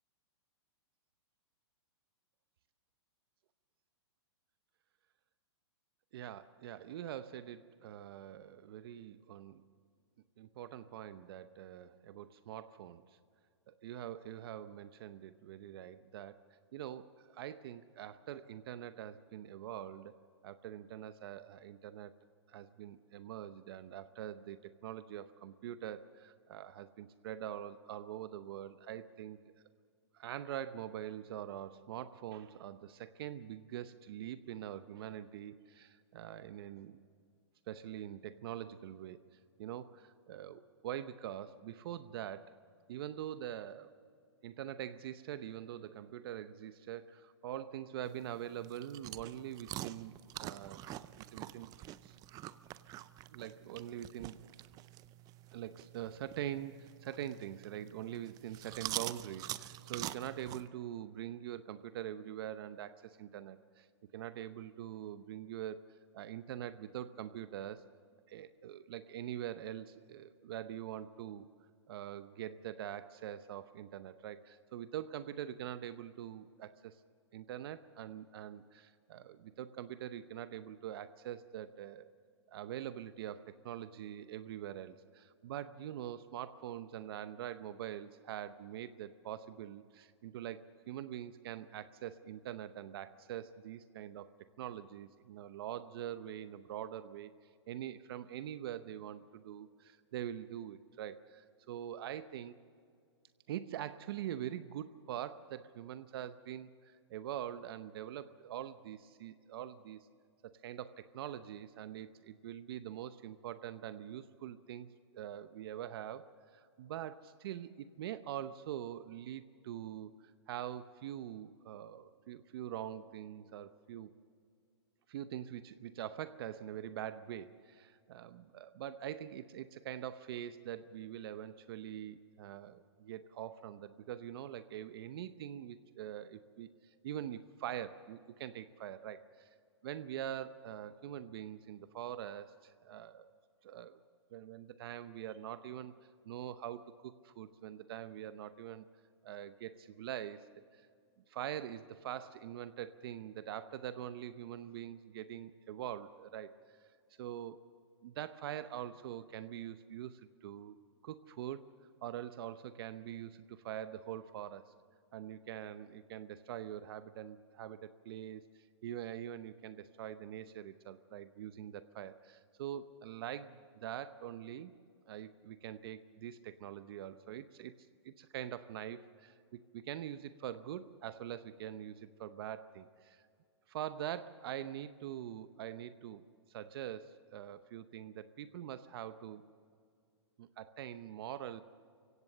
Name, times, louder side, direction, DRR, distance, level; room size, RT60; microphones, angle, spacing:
voice 1, 6.1-9.6 10.4-13.2 13.7-16.4 16.7-20.1 20.4-22.1 22.5-29.4 30.1-37.0 37.7-39.2 39.6-42.5 42.9-43.9 44.4-50.8 51.3-51.7 52.0-52.1 52.7-52.8 53.3-54.5 55.5-63.9 64.1-65.9 66.1-67.8 68.3-71.5 71.9-77.0 77.3-82.1 82.5-94.3 94.6-97.3 97.7-102.5 103.5-110.1 110.4-120.1 120.5-124.2 125.1-136.7 137.0-139.5 139.8-143.3 143.6-144.0 144.3-145.9 146.2-148.8 149.2-150.4 150.7-150.8 151.3-156.5 157.2-157.6 158.0-160.8 161.0-161.6 162.0-164.7 165.1-174.7 175.1-177.7 178.0-183.2 183.7-186.2 186.5-189.4 190.4-191.6, right 11 dB, 55° right, 12 dB, 0.8 m, -44 dB
sound 1, 48.0-60.7, right 15 dB, 25° right, 0.5 m, -46 dB
23.5 x 16.5 x 6.7 m, 2.2 s
hypercardioid pair, 135°, 15 cm